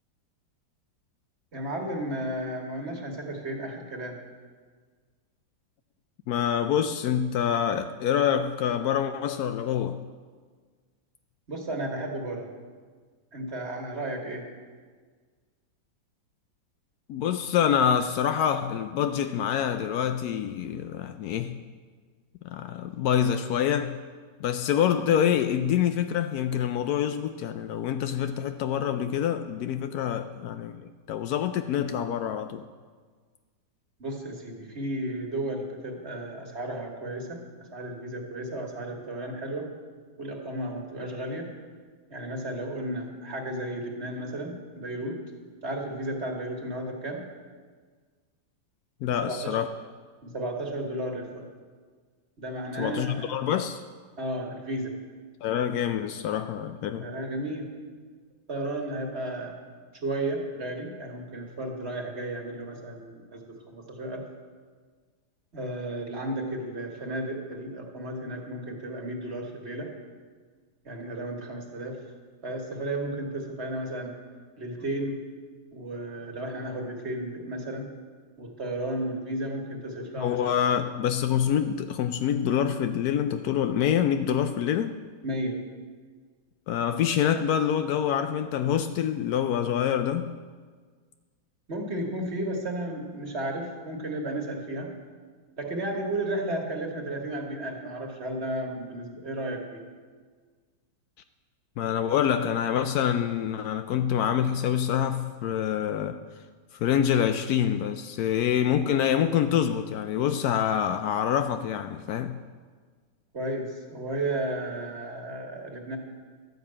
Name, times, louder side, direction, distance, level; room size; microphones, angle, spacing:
voice 1, 1.5-4.2 11.5-12.5 13.3-14.5 34.0-37.4 37.7-39.7 40.2-41.5 42.1-45.2 45.6-47.2 49.0-49.6 50.2-51.5 52.4-53.4 54.2-55.0 57.0-57.8 58.5-59.6 59.9-64.2 65.5-69.9 70.8-72.0 72.4-74.1 74.6-75.2 75.7-77.9 78.4-80.5 85.2-85.6 91.7-94.9 95.6-99.8 113.3-116.0, right 1 dB, 35° right, 1.6 m, -33 dB
voice 2, 6.3-10.1 17.1-21.6 22.4-24.0 24.4-32.6 49.0-49.7 52.8-53.8 55.4-57.1 80.2-85.0 86.7-90.3 101.8-106.2 106.7-112.4, left 9 dB, 80° left, 0.8 m, -26 dB
13.0 x 6.7 x 8.6 m
omnidirectional pair, 2.2 m